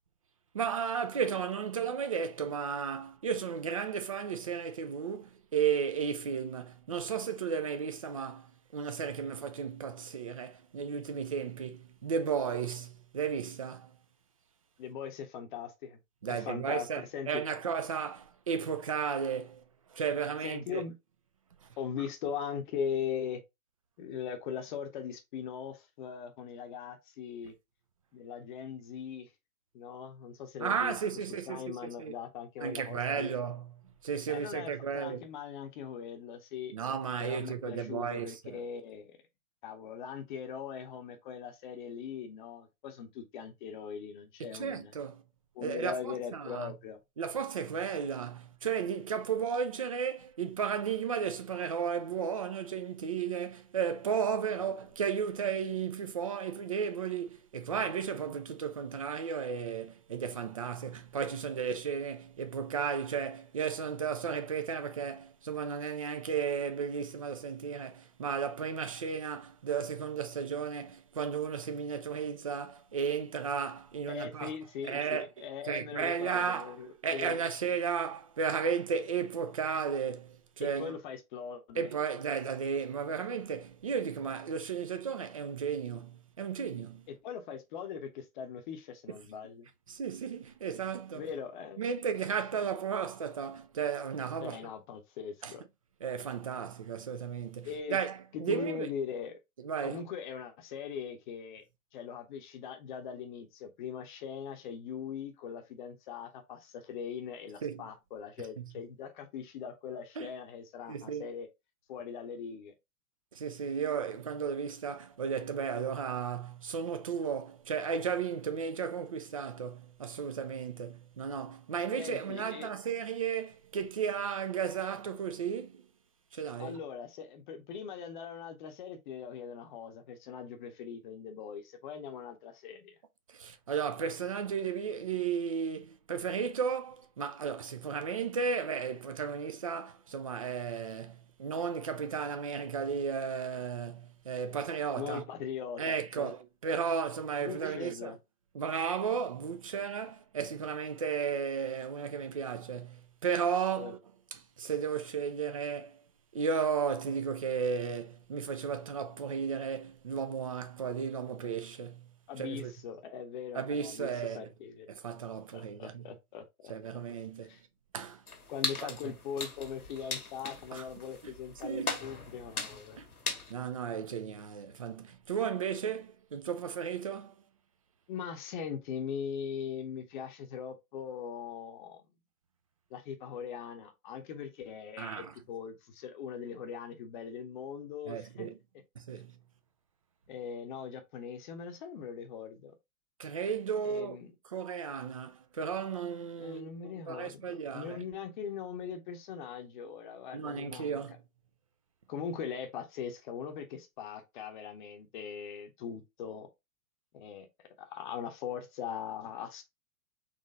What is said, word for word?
Ma Pietro, ma non te l'ho mai detto, ma io sono un grande fan di serie T V e, e i film. Non so se tu l'hai mai vista, ma una serie che mi ha fatto impazzire negli ultimi tempi, The Boys. L'hai vista? The Boys è fantastica. È Dai, The Boys fantastica. è Senti, una cosa epocale, cioè senti, veramente. io ho visto anche il- quella sorta di spin-off eh, con i ragazzi della Gen Z, no? Non so se l'hai Ah, sì, visto, sì, su sì, sì, sì, Prime sì, hanno sì. dato anche Anche qualcosa di... quello. Sì, sì, ho E non visto è anche fatto neanche quelli. male neanche quello, sì, No, ma però io mi è dico The piaciuto Boys. perché, cavolo, l'antieroe come quella serie lì, no? Poi sono tutti antieroi lì, non E c'è un, certo, un eh, la eroe vero e forza, proprio. la forza è quella, cioè di capovolgere il paradigma del supereroe buono, gentile, eh, povero, che aiuta i più forti, i più deboli. E qua invece è proprio tutto il contrario e- ed è fantastico. Poi ci sono delle scene epocali, cioè io adesso non te la so ripetere perché insomma non è neanche bellissima da sentire, ma la prima scena della seconda stagione, quando uno si miniaturizza e entra in una Eh sì, parte, sì, sì, è, eh, cioè, me lo quella ricordo, è, è sì. una scena veramente epocale, E poi cioè, lo fa e esplodere. poi dai, da lì, ma veramente, io dico, ma lo sceneggiatore è un genio, è un genio. E poi lo fa esplodere perché Starlo Fisher, se non sbaglio. Sì, sì, esatto. Vero? Eh? Mentre gratta la prostata, cioè è una roba Eh no, pazzesco. è fantastica, assolutamente. E Dai, che ti dimmi, volevo dire, vai. comunque è una serie che, cioè, lo capisci da- già dall'inizio. Prima scena c'è Yui con la fidanzata, passa Train e la Sì. spappola, cioè, cioè, già capisci da quella scena che sarà Sì, una sì. serie fuori dalle righe. Sì, sì, io quando l'ho vista ho detto, beh, allora sono tuo, cioè hai già vinto, mi hai già conquistato, assolutamente. No, no. Ma invece Senti, un'altra e serie che ti ha gasato così, ce l'hai? allora, se- pr- prima di andare a un'altra serie ti devo chiedere una cosa, personaggio preferito in The Boys, e poi andiamo a un'altra serie. Allora, personaggio di, di- preferito, ma allora, sicuramente beh, il protagonista, insomma, è non Capitan America di eh, eh, Non il Patriota. patriota, Ecco, ok. però insomma il protagonista Butcher. bravo, Butcher è sicuramente una che mi piace, però Eh, se devo scegliere io ti dico che mi faceva troppo ridere l'uomo acqua di l'uomo pesce, cioè mi fa- Abisso, è vero, no, Abyss Abisso fa è, è ridere. fa troppo ridere, cioè veramente. Quando c'ha quel polpo come fidanzata, ma non la vuole presentare il pubblico, no, vabbè. No, no, è geniale. fant- Tu invece, il tuo preferito? Ma senti, mi, mi piace troppo la tipa coreana, anche perché è Ah, tipo il- forse una delle coreane più belle del mondo. eh sì, sì. Eh, no, giapponese, o me lo sai, non me lo ricordo. Credo Ehm, coreana, però eh, non, non mi non vorrei ricordo, non ho sbagliare. neanche il nome del personaggio ora, No, guarda, mi neanch'io. manca. Comunque lei è pazzesca, uno perché spacca veramente tutto, eh, ha una forza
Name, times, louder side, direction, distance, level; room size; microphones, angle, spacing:
voice 1, 0.5-13.9 16.2-19.6 19.9-20.8 30.6-31.7 32.0-32.1 32.6-33.7 34.0-35.2 36.7-38.6 44.4-45.2 45.6-46.7 47.2-74.5 74.8-76.8 77.0-81.0 81.8-87.1 89.9-91.3 91.8-94.6 95.4-95.5 96.0-98.9 99.6-100.0 107.6-107.9 108.6-108.7 110.2-110.3 110.9-111.3 113.3-125.8 126.3-126.8 133.3-145.2 145.8-148.2 148.5-154.0 154.3-156.0 156.3-162.1 162.4-162.7 163.5-164.5 164.9-166.1 166.7-167.6 167.9-168.2 168.8-169.1 170.7-170.8 171.6-172.0 173.0-173.1 173.5-177.4 185.0-185.3 188.1-188.5 189.0-189.4 193.2-194.2 194.5-198.0 200.3-201.2, right 7 dB, 25° right, 0.3 m, -34 dB
voice 2, 14.8-16.0 16.3-17.4 20.4-20.9 21.8-23.4 24.0-27.5 28.1-29.3 29.7-31.0 31.5-33.3 34.3-36.7 37.2-39.1 39.6-44.9 45.5-47.0 54.6-54.7 74.1-77.4 80.6-81.9 87.1-89.7 91.1-91.8 94.4-95.6 97.6-98.0 98.3-99.4 99.8-101.6 101.9-111.5 111.9-112.7 122.0-122.7 126.6-133.0 145.0-146.3 147.4-148.2 153.8-153.9 162.3-164.1 164.3-164.9 165.5-166.7 167.4-167.6 168.5-173.0 178.1-182.0 182.9-188.5 190.3-192.7 193.8-194.3 196.4-201.0 202.1-206.5 207.1-207.5 207.8-209.6, left 7 dB, 35° left, 0.8 m, -40 dB
sound 1, 168.3-173.5, left 3 dB, 85° left, 1.3 m, -39 dB
4.1 x 3.1 x 3.9 m
figure-of-eight pair, 110°, 44 cm